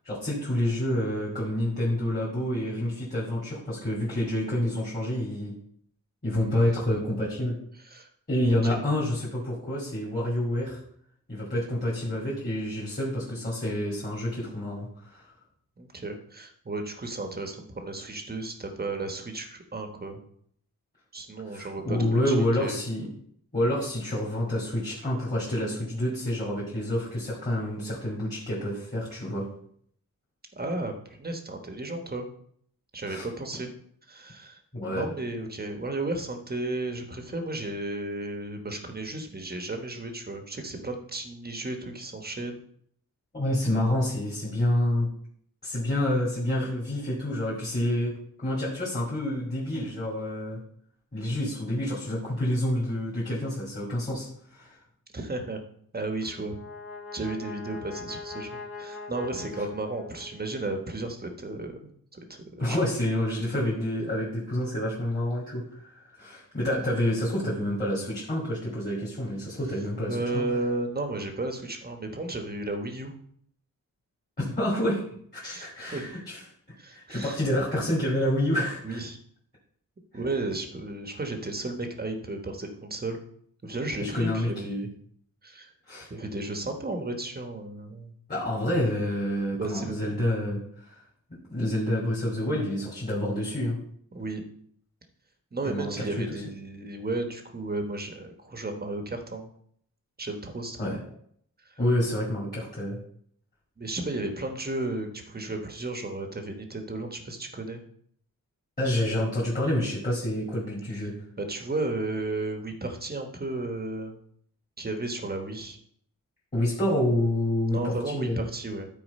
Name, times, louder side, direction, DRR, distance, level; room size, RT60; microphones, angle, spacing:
voice 1, 0.0-5.5 6.2-7.5 8.3-10.8 11.3-15.3 21.5-23.1 23.5-29.5 33.1-33.2 34.7-35.1 43.3-45.1 45.6-48.2 48.4-50.6 51.1-54.8 62.6-70.4 74.4-75.0 75.3-76.4 76.9-79.0 84.0-84.9 85.9-86.1 88.3-91.0 91.5-93.8 95.6-95.9 100.8-101.0 101.8-103.0 108.8-111.2 116.5-118.4, left 1 dB, 25° left, -6 dB, 2.3 m, -28 dB
voice 2, 6.4-6.8 7.8-8.1 8.5-8.8 15.8-20.2 21.1-22.3 22.6-22.8 30.6-32.3 32.9-33.7 34.1-34.6 34.9-42.6 55.1-55.6 55.9-56.6 57.1-63.0 70.1-73.1 75.5-76.2 76.8-77.4 78.8-79.2 80.1-83.2 83.6-84.9 85.4-85.7 86.1-88.1 89.6-90.0 94.1-94.4 95.5-99.5 100.2-101.1 101.6-101.8 103.8-107.8 111.4-114.2 114.8-115.8 117.7-118.9, right 2 dB, 25° right, 5 dB, 1.2 m, -34 dB
Brass instrument, 56.2-60.6, left 4 dB, 40° left, 1.3 m, -41 dB
13.0 x 4.6 x 4.2 m, 0.65 s
wide cardioid pair, 155°, 35 cm